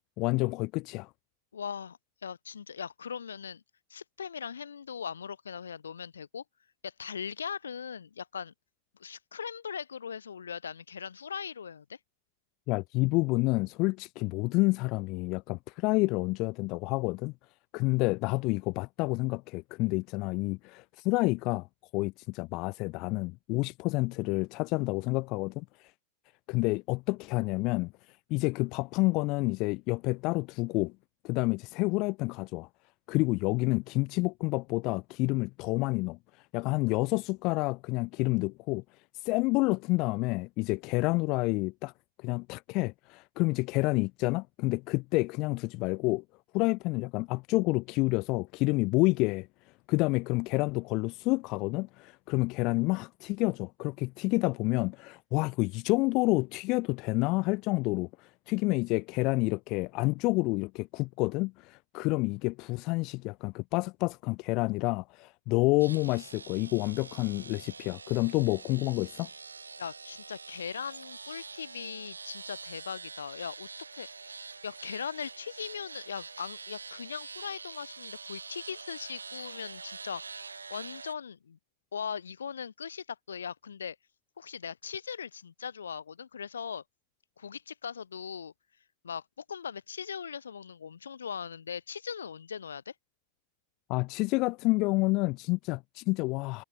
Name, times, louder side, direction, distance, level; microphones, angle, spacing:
voice 1, 0.2-1.1 12.7-17.3 17.7-21.7 21.9-25.7 26.5-27.9 28.3-30.9 31.2-32.7 33.1-36.2 36.5-38.8 39.2-41.9 42.2-46.2 46.5-49.5 49.9-69.3 93.9-96.6, left 24 dB, 40° left, 0.3 m, -29 dB
voice 2, 1.5-3.6 3.9-6.4 6.8-8.5 9.0-12.0 69.8-74.4 74.6-81.6 81.9-84.0 84.4-86.8 87.4-88.5 89.0-92.9, left 7 dB, 70° left, 0.7 m, -40 dB
sound 1, 65.8-81.1, right 4 dB, 75° right, 2.9 m, -45 dB
figure-of-eight pair, 90°, 0 cm